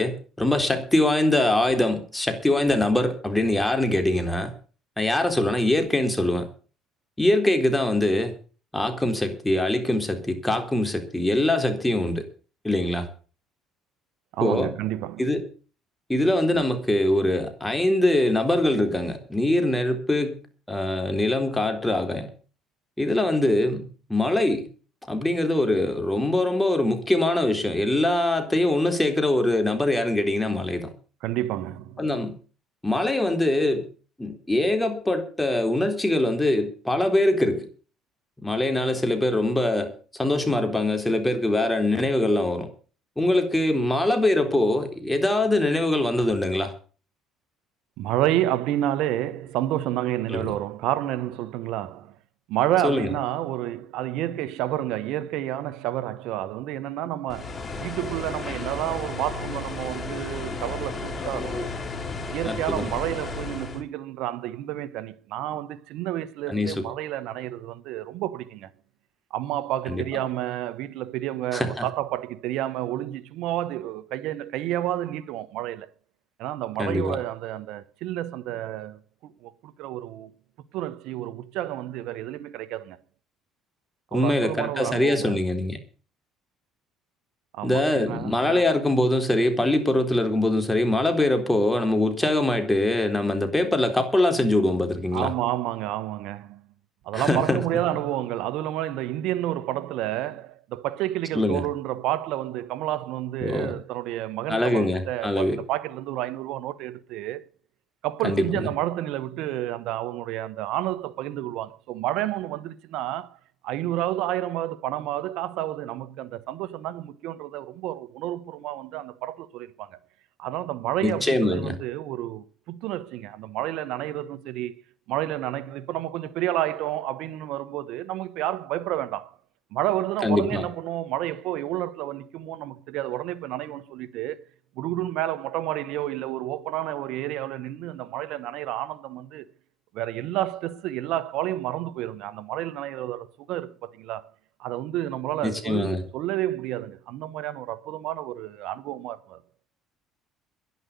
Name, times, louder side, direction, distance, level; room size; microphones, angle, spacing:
voice 1, 0.0-4.5 5.0-6.5 7.2-8.3 8.7-12.2 12.6-13.1 14.4-14.7 15.2-15.4 16.1-20.4 20.7-22.3 23.0-24.7 25.1-30.9 32.0-32.4 32.8-33.9 34.2-37.7 38.4-42.7 43.2-46.7 50.3-50.5 52.8-53.1 62.4-62.9 66.5-66.9 69.9-70.0 71.5-71.9 76.8-77.2 84.1-85.8 87.6-95.3 97.1-97.6 101.3-101.6 103.4-103.7 104.5-105.6 108.2-108.7 121.0-121.8 130.2-130.6 145.4-146.0, left 1 dB, 10° left, 3.8 m, -23 dB
voice 2, 14.3-15.3 31.2-32.0 48.0-52.1 52.5-61.7 62.3-68.7 69.3-75.9 76.4-80.3 80.7-83.0 84.1-85.4 87.5-88.6 95.1-96.6 97.0-107.5 108.0-113.4 113.6-120.0 120.4-124.8 125.1-129.4 129.7-134.4 134.8-139.4 139.9-144.3 144.6-149.4, right 13 dB, 75° right, 1.2 m, -30 dB
sound 1, 57.3-63.8, left 3 dB, 35° left, 3.7 m, -33 dB
11.0 x 11.0 x 8.3 m
supercardioid pair, 85°, 0 cm